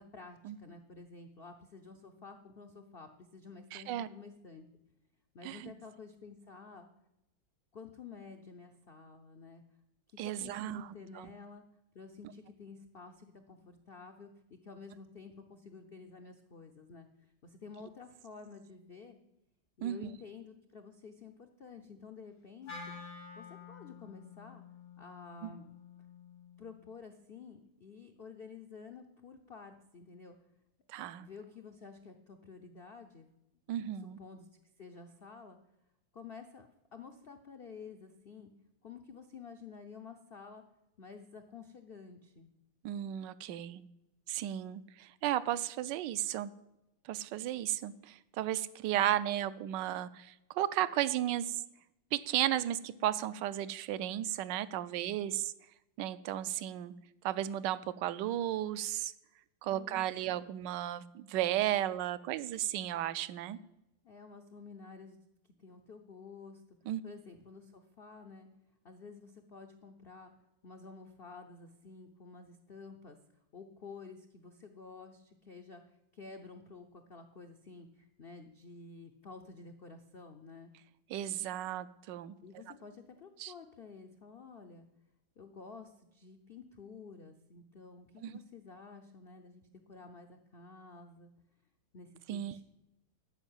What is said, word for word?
prática, né? Por exemplo, ah, precisa de um sofá, compra um sofá, precisa de uma estante, compra É. uma estante. Mas não tem aquela coisa de pensar: "Ah, quanto mede a minha sala, né? O que que eu preciso ter Exato. nela pra eu sentir que tem espaço e que tá confortável e que ao mesmo tempo eu consigo organizar minhas coisas", né? Você tem uma outra forma Isso. de ver, e eu Uhum. entendo que pra você isso é importante. Então, de repente, você pode começar a propor, assim, ir organizando por partes, entendeu? Tá. Ver o que você acha que é a tua prioridade, Uhum. supondo-se que seja a sala, começa a mostrar para eles, assim, como que você imaginaria uma sala mais aconchegante. Hum, ok. Sim. É, eu posso fazer isso, posso fazer isso. Talvez criar, né, alguma colocar coisinhas pequenas, mas que possam fazer diferença, né, talvez, né, então, assim, talvez mudar um pouco a luz, colocar ali Isso. alguma vela, coisas assim, eu acho, né. É, umas luminárias que tenham o teu gosto. Por Hum. exemplo, no sofá, né, às vezes você pode comprar umas almofadas, assim, com umas estampas ou cores que você goste, que aí já quebra um pouco aquela coisa, assim, né, de falta de decoração, né. Exato, E você pode até exatamente. propor pra eles, falar: "Olha, eu gosto de pinturas, então o que que Hum. vocês acham, né, da gente decorar mais a casa nesse Sim. senti"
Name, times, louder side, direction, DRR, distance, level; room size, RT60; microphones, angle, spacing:
voice 1, 0.0-4.7 5.3-6.9 7.7-9.6 10.1-11.6 11.9-19.2 19.8-22.9 23.4-24.6 25.0-25.6 26.6-30.3 31.2-33.3 34.2-35.6 36.1-38.5 38.8-40.6 41.0-42.5 59.7-60.5 64.0-65.2 65.6-66.6 67.0-68.5 68.8-70.3 70.6-73.2 73.5-80.7 82.4-84.9 85.4-91.3 91.9-92.6, left 4 dB, 70° left, 5 dB, 0.5 m, -51 dB
voice 2, 3.7-4.1 5.4-5.7 10.2-11.3 19.8-20.1 25.4-25.5 30.9-31.3 33.7-34.2 42.8-43.8 44.3-46.5 47.0-51.6 52.1-55.5 56.0-56.9 57.2-59.1 59.6-63.6 66.9-67.0 81.1-82.4 83.4-83.5 88.2-88.4 92.3-92.5, right 12 dB, 75° right, 16 dB, 1.2 m, -34 dB
Wind instrument woodwind instrument, 22.7-26.9, left 5 dB, 85° left, 3.2 m, -50 dB
12.5 x 5.4 x 9.0 m, 0.89 s
omnidirectional pair, 2.1 m